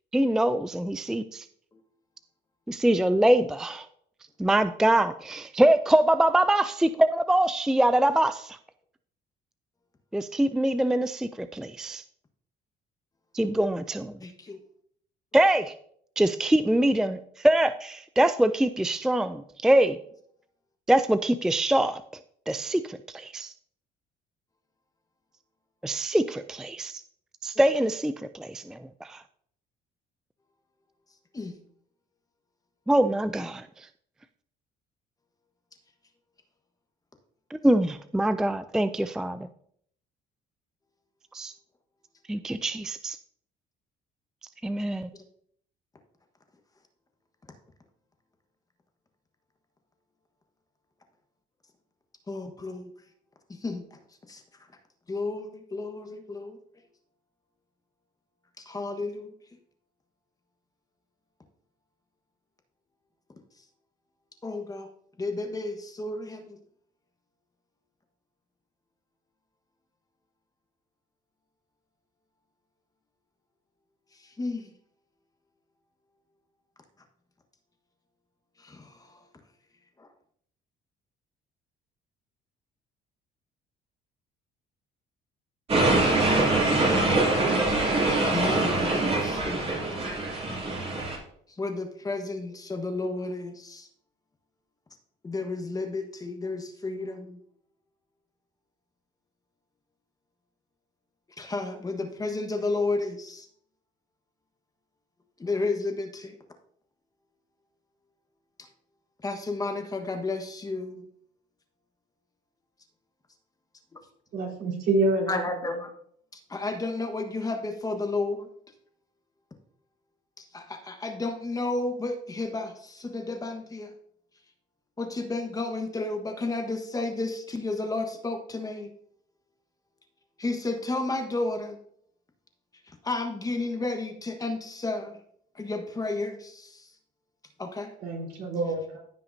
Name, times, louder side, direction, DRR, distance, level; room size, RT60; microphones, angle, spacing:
voice 1, 0.1-1.5 2.7-3.9 4.4-8.6 10.1-12.0 13.3-14.2 15.3-15.7 16.2-20.0 20.9-22.0 22.5-23.5 25.8-27.0 27.4-29.2 32.9-33.7 37.5-39.5 41.3-41.5 42.3-43.2 44.6-45.1, right 1 dB, 5° right, 11 dB, 0.3 m, -24 dB
voice 2, 14.2-14.6 31.3-31.5 52.3-52.9 53.5-53.8 54.3-54.4 55.1-56.6 58.6-59.3 64.4-64.9 65.2-66.6 74.2-74.7 78.6-79.2 80.0-80.1 88.3-89.7 91.6-93.9 95.2-97.4 101.4-103.5 105.4-106.4 109.2-111.0 115.3-115.9 116.3-118.5 120.4-123.9 125.0-128.9 130.4-131.8 132.9-135.2 135.5-136.9 137.6-137.9, left 3 dB, 20° left, 4 dB, 1.4 m, -32 dB
sound 1, 85.7-91.2, right 2 dB, 35° right, 2.9 m, -24 dB
voice 3, 114.3-115.4 138.0-139.0, right 2 dB, 70° right, -3 dB, 4.0 m, -26 dB
15.0 x 5.7 x 2.7 m, 0.64 s
cardioid pair, 110°, 17 cm